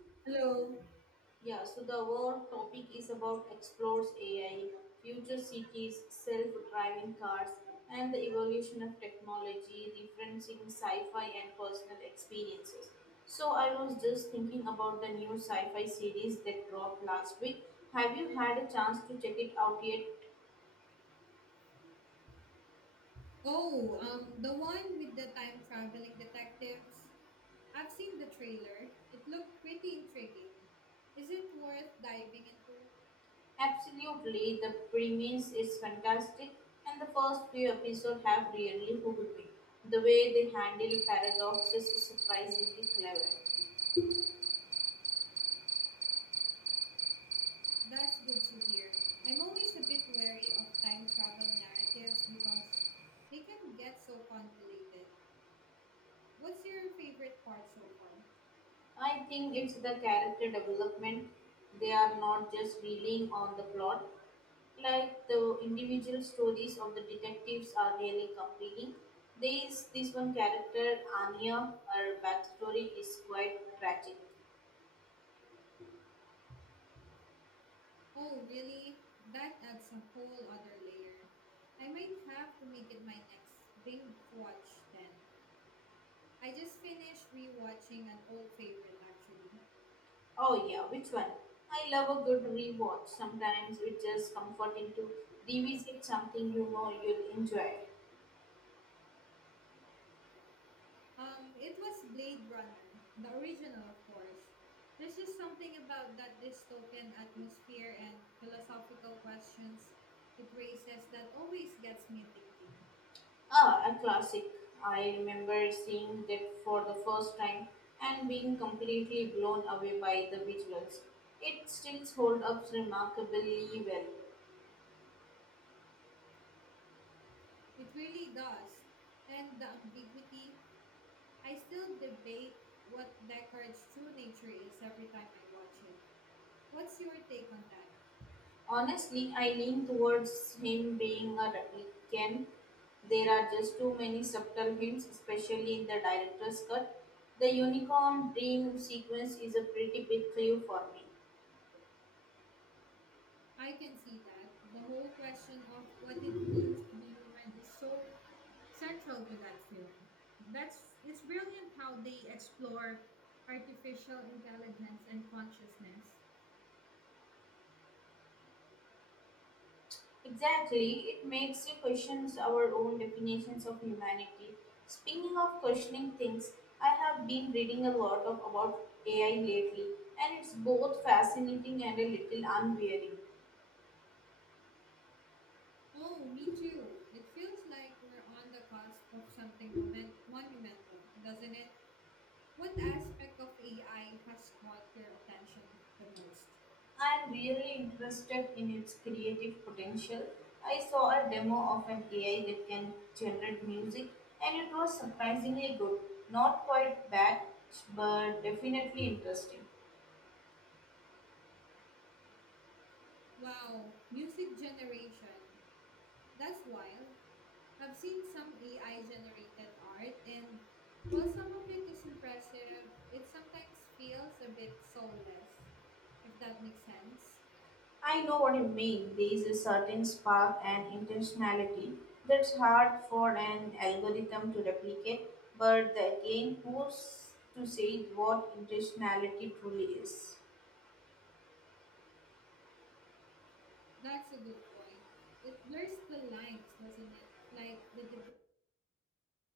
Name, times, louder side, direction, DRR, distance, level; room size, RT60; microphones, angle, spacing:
voice 1, 0.2-0.9 2.3-2.6 4.5-4.8 5.2-5.7 6.6-6.7 7.7-7.8 8.3-8.4 13.0-13.1 17.0-17.2 18.2-18.4 18.7-18.8 21.8-21.9 22.3-22.6 23.4-27.0 27.7-30.5 31.2-32.9 47.8-52.8 53.3-55.1 56.4-58.2 64.1-64.3 66.7-66.8 69.7-69.8 73.6-73.8 78.1-81.3 81.8-83.4 83.8-85.1 86.4-89.6 101.2-104.4 105.0-109.8 110.4-112.8 117.0-117.1 120.4-120.5 124.2-124.3 127.8-128.8 129.3-130.5 131.4-132.5 132.9-135.9 136.7-137.9 153.6-158.2 158.7-160.0 160.4-163.0 163.5-166.0 171.7-171.8 185.9-191.7 192.6-196.4 206.7-206.8 213.4-215.6 216.3-217.1 217.8-220.6 221.1-225.7 226.2-227.2 244.0-245.1 245.4-247.3 247.5-248.3, right 2 dB, 85° right, 3 dB, 1.1 m, -47 dB
voice 2, 1.4-2.6 2.9-3.4 3.8-4.7 5.0-5.9 6.3-7.5 7.9-8.9 9.2-11.7 12.3-12.5 13.3-17.5 17.9-20.0 33.6-36.5 36.9-39.3 39.9-41.8 42.3-42.5 43.0-43.2 44.0-44.1 59.0-61.2 61.8-64.0 64.8-66.9 67.2-68.2 68.6-68.9 69.4-72.8 73.3-73.5 73.8-74.0 90.4-91.3 91.7-95.1 95.5-97.7 113.5-114.4 114.8-117.6 118.0-120.9 121.4-121.5 121.8-124.0 138.7-140.2 140.5-141.8 142.1-142.4 143.1-145.0 145.3-146.8 147.4-150.8 156.1-156.7 170.2-171.5 171.8-174.5 175.1-176.4 176.8-178.7 179.1-179.9 180.2-183.0 189.7-189.8 192.8-192.9 197.0-200.3 200.6-202.4 202.7-202.9 203.2-204.0 204.4-206.0 206.3-207.4 207.9-209.4 221.1-221.2 228.0-231.9 232.2-235.2 235.5-236.9 237.6-240.0, left 1 dB, 5° left, 1 dB, 1.2 m, -35 dB
Cricket, 40.9-52.9, right 6 dB, 15° right, 0.5 m, -34 dB
5.5 x 4.1 x 5.7 m, 0.64 s
head